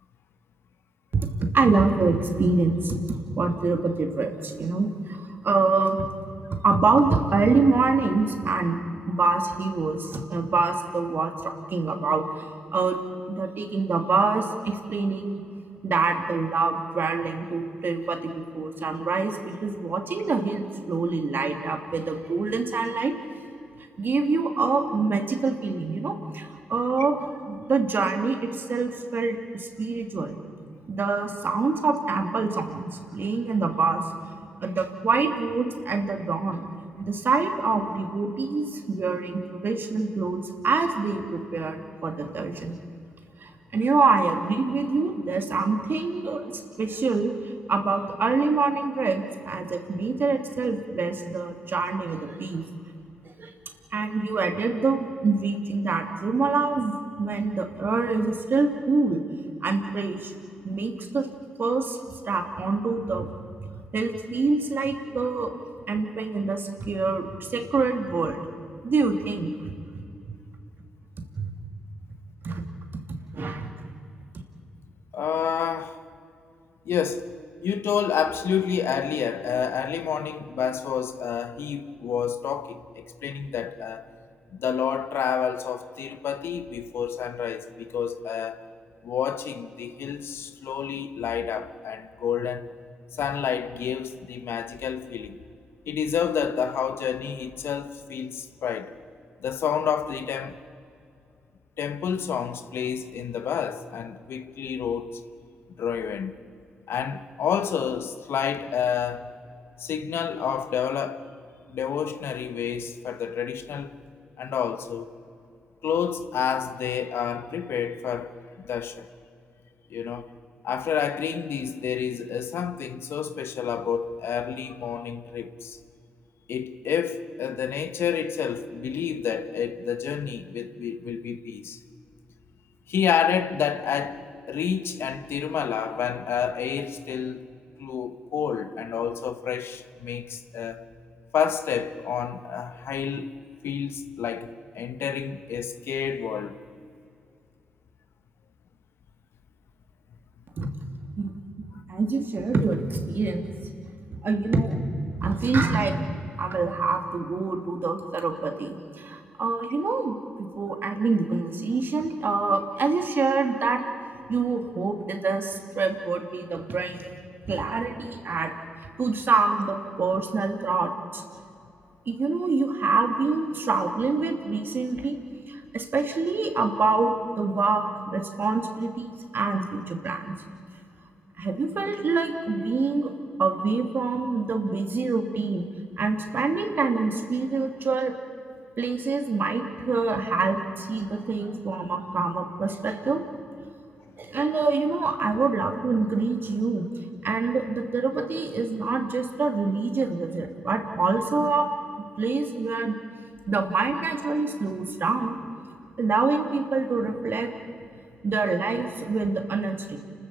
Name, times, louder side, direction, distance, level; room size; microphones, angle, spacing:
voice 1, 1.2-6.1 6.5-8.8 9.1-13.0 13.3-15.4 15.8-23.1 24.0-27.1 27.5-30.4 30.9-34.0 34.6-36.6 37.0-42.8 43.4-46.4 46.8-52.6 53.4-53.5 53.9-59.2 59.6-60.3 60.6-61.3 61.6-62.0 62.3-63.3 63.9-65.5 65.9-68.4 68.8-69.5 71.3-71.5 72.4-72.7 73.3-73.8 150.6-150.7 151.2-151.3 151.6-153.7 154.1-154.8 155.2-155.9 156.4-163.8 164.3-167.1 167.5-168.5 169.0-171.2 172.1-175.2 175.5-180.4 181.4-183.1 183.4-185.7 186.0-188.1 188.8-193.2 194.2-196.8 197.2-201.7 202.2-203.0 203.5-205.4 206.0-207.5 208.2-210.0, right 4 dB, 55° right, 2.8 m, -26 dB
voice 2, 75.1-76.0 76.8-77.3 77.6-84.1 84.5-88.6 89.0-92.7 93.1-95.4 95.9-99.0 99.4-100.6 101.8-105.2 105.8-106.4 106.9-109.3 109.8-111.3 111.7-113.9 114.4-115.1 115.8-119.1 119.9-120.4 120.6-125.8 126.5-131.8 132.9-137.5 137.8-140.9 141.3-143.4 143.6-146.6 151.7-151.8, left 8 dB, 75° left, 1.1 m, -29 dB
30.0 x 13.5 x 8.6 m
supercardioid pair, 50°, 4 cm